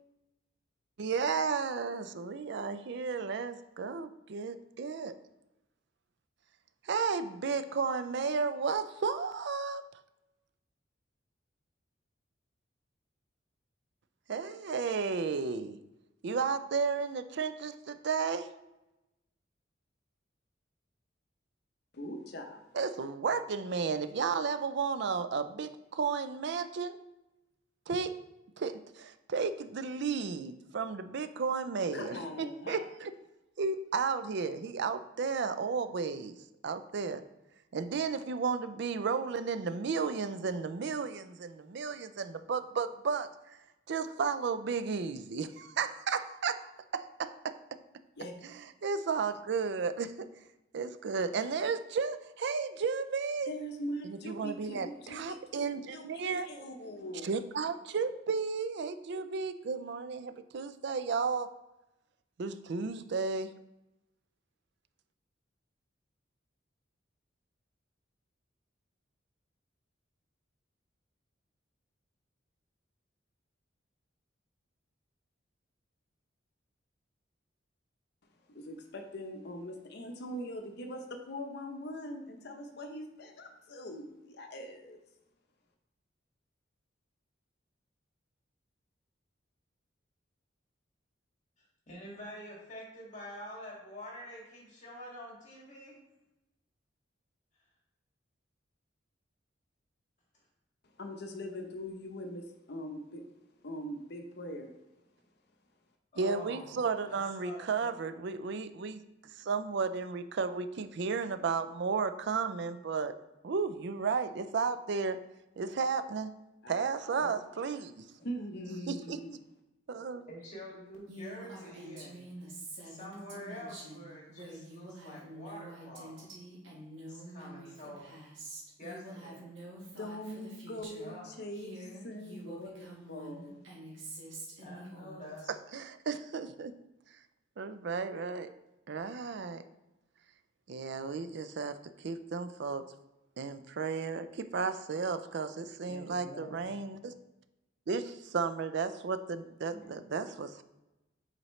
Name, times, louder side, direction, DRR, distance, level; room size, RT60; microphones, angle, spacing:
voice 1, 1.0-5.1 6.8-9.8 14.3-15.8 16.2-18.5 22.7-27.0 27.9-28.1 28.6-33.1 33.6-36.4 36.6-37.2 37.7-43.6 43.9-47.5 48.8-50.3 50.7-53.5 54.0-56.5 57.2-61.5 62.4-63.5 106.2-109.0 109.3-113.2 113.4-115.2 115.6-116.3 116.7-118.1 118.9-119.2 119.9-120.2 135.5-136.7 137.6-138.5 138.9-139.6 140.7-141.8 142.0-142.8 143.4-147.1 147.9-150.6, right 5 dB, 65° right, 11 dB, 0.4 m, -33 dB
voice 2, 21.9-22.6 31.9-32.9 48.2-48.3 53.5-57.3 78.5-85.0 101.0-103.2 103.6-104.7 116.6-117.3 118.2-119.4 130.0-133.6, equal, 60° left, 5 dB, 0.8 m, -42 dB
voice 3, 91.9-96.0 106.1-106.7 107.1-107.9 117.2-117.3 120.3-122.3 122.8-126.2 127.0-128.1 128.8-129.5 131.0-131.3 134.6-135.5 145.8-146.8 149.7-149.8, equal, 40° left, -3 dB, 2.1 m, -47 dB
Female speech woman speaking, 121.1-131.2 131.5-135.4, right 1 dB, 90° right, 1.6 m, -47 dB
7.8 x 4.2 x 3.1 m, 0.96 s
head